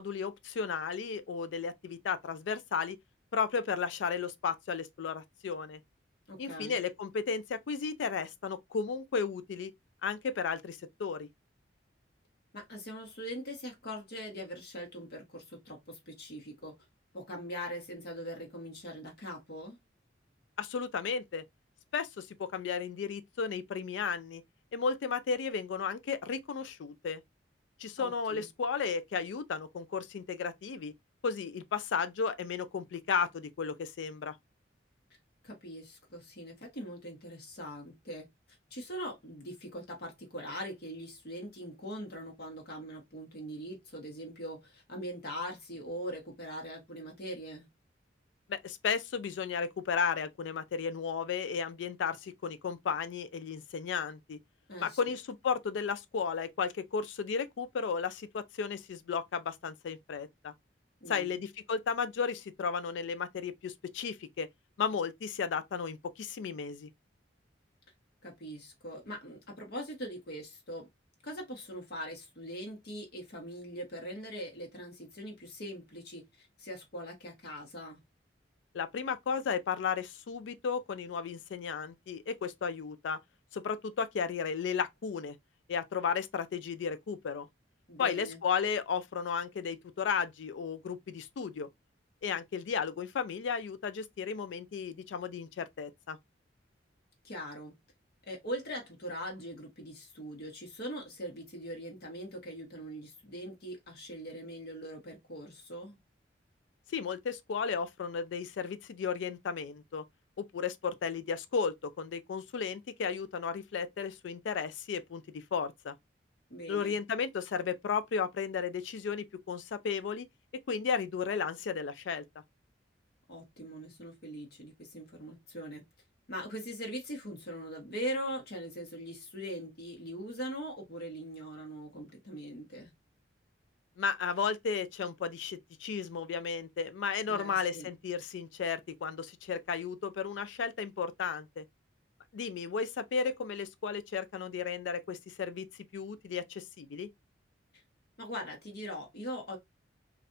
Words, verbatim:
moduli opzionali o delle attività trasversali proprio per lasciare lo spazio all'esplorazione. Infine, Okay. le competenze acquisite restano comunque utili anche per altri settori. Ma se uno studente si accorge di aver scelto un percorso troppo specifico, può cambiare senza dover ricominciare da capo? Assolutamente. Spesso si può cambiare indirizzo nei primi anni e molte materie vengono anche riconosciute. Ci sono le Ottimo. scuole che aiutano con corsi integrativi, così il passaggio è meno complicato di quello che sembra. Capisco, sì, in effetti è molto interessante. Ci sono difficoltà particolari che gli studenti incontrano quando cambiano appunto indirizzo, ad esempio ambientarsi o recuperare alcune materie? Beh, spesso bisogna recuperare alcune materie nuove e ambientarsi con i compagni e gli insegnanti, Eh ma con il sì, supporto della scuola e qualche corso di recupero la situazione si sblocca abbastanza in fretta. Sai, le bene. difficoltà maggiori si trovano nelle materie più specifiche, ma molti si adattano in pochissimi mesi. Capisco. Ma, mhmm, a proposito di questo, cosa possono fare studenti e famiglie per rendere le transizioni più semplici, sia a scuola che a casa? La prima cosa è parlare subito con i nuovi insegnanti e questo aiuta, soprattutto a chiarire le lacune e a trovare strategie di recupero. Poi le Bene, scuole offrono anche dei tutoraggi o gruppi di studio e anche il dialogo in famiglia aiuta a gestire i momenti, diciamo, di incertezza. chiaro. E oltre a tutoraggi e gruppi di studio, ci sono servizi di orientamento che aiutano gli studenti a scegliere meglio il loro percorso? Sì, molte scuole offrono dei servizi di orientamento oppure sportelli di ascolto con dei consulenti che aiutano a riflettere su interessi e punti di forza. Bene. L'orientamento serve proprio a prendere decisioni più consapevoli e quindi a ridurre l'ansia della scelta. Ottimo, ne sono felice di questa informazione. Ma questi servizi funzionano davvero? Cioè, nel senso, gli studenti li usano oppure li ignorano completamente? Ma a volte c'è un po' di scetticismo, ovviamente, ma è Eh normale sì. sentirsi incerti quando si cerca aiuto per una scelta importante. Ma dimmi, vuoi sapere come le scuole cercano di rendere questi servizi più utili e accessibili? Ma guarda, ti dirò, io ho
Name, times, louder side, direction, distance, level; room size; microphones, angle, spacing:
voice 1, 0.0-3.0 3.3-5.8 6.4-9.7 10.0-11.3 20.6-21.4 21.9-24.4 24.7-27.2 27.8-30.9 31.2-34.3 48.5-54.4 54.8-60.5 61.1-64.5 64.8-66.9 78.7-83.2 83.5-85.4 85.7-87.5 88.0-91.7 92.2-96.2 106.9-110.0 110.4-115.9 116.7-120.3 120.7-122.2 134.0-141.6 142.3-145.7 145.9-147.1, left 6 dB, 75° left, 0.4 m, -34 dB
voice 2, 6.3-6.8 12.5-16.8 17.1-19.8 28.0-28.5 35.4-38.3 38.7-47.7 54.7-55.0 61.0-61.4 68.2-70.9 71.2-78.0 87.9-88.4 97.2-97.7 98.3-106.0 116.5-117.0 123.3-125.8 126.3-132.9 137.3-137.9 148.2-149.6, equal, 60° left, 1.1 m, -41 dB
3.3 x 2.4 x 2.5 m
head